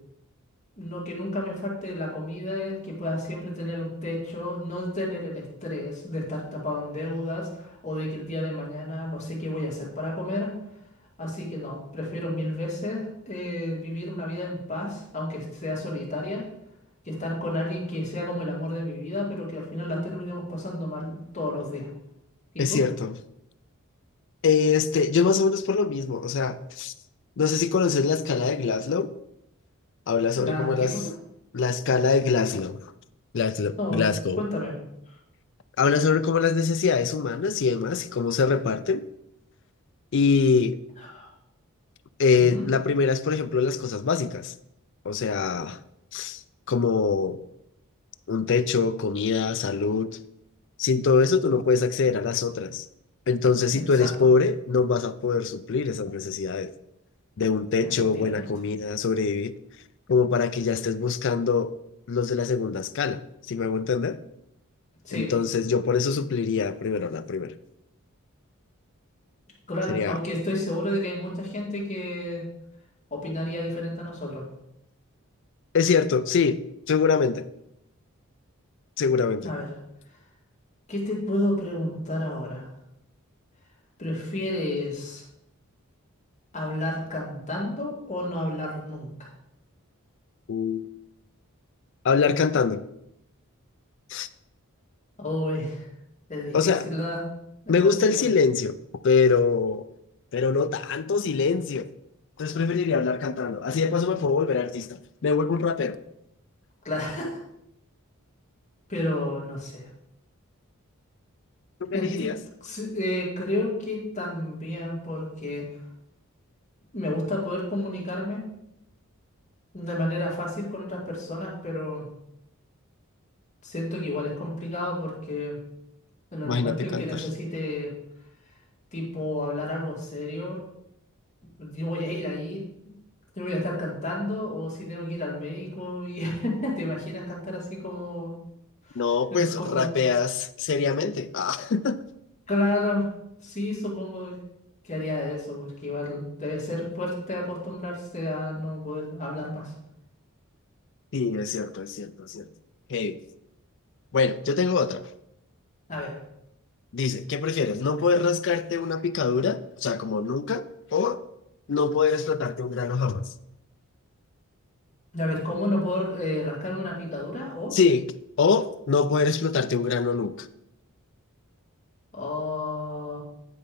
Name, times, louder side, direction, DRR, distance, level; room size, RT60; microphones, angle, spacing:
voice 1, 0.8-10.5 11.2-16.5 17.1-21.9 22.5-22.8 30.4-31.0 33.8-34.1 34.3-34.7 35.1-35.2 41.0-41.3 42.4-42.6 53.7-54.1 57.8-58.5 65.0-65.3 69.7-72.4 73.1-74.5 79.4-79.7 80.9-82.7 84.0-85.3 86.5-89.3 95.2-95.9 96.3-97.3 97.7-98.3 106.8-107.4 108.9-109.9 111.9-112.3 112.6-115.6 116.9-118.4 119.7-122.0 123.6-125.6 126.3-127.9 128.9-130.6 131.4-132.6 133.4-138.4 138.8-139.0 139.3-139.9 142.5-143.1 143.4-144.4 144.8-149.7 155.9-156.2 165.1-167.8 172.1-173.2, left 1 dB, 30° left, -4 dB, 2.2 m, -31 dB
voice 2, 22.6-23.1 24.4-26.9 27.4-29.1 30.1-30.9 31.5-32.8 33.3-34.4 35.8-39.0 40.1-40.7 42.2-44.5 45.1-45.8 46.1-46.4 46.7-47.4 48.3-50.2 50.8-52.9 53.3-56.7 57.4-59.5 60.1-61.7 62.1-63.2 63.5-64.2 65.1-67.5 69.9-70.2 75.7-76.6 76.9-77.5 79.0-79.5 90.5-90.8 92.0-92.8 94.1-94.3 96.5-96.8 97.7-98.8 99.0-99.9 100.3-101.9 102.4-106.0 111.8-112.4 126.4-127.3 139.0-142.0 151.1-152.5 152.9-153.2 154.1-155.0 156.9-160.7 160.9-161.2 161.7-163.3 167.7-168.0 168.4-170.5, left 5 dB, 55° left, 13 dB, 0.4 m, -24 dB
9.7 x 4.3 x 5.2 m, 0.79 s
head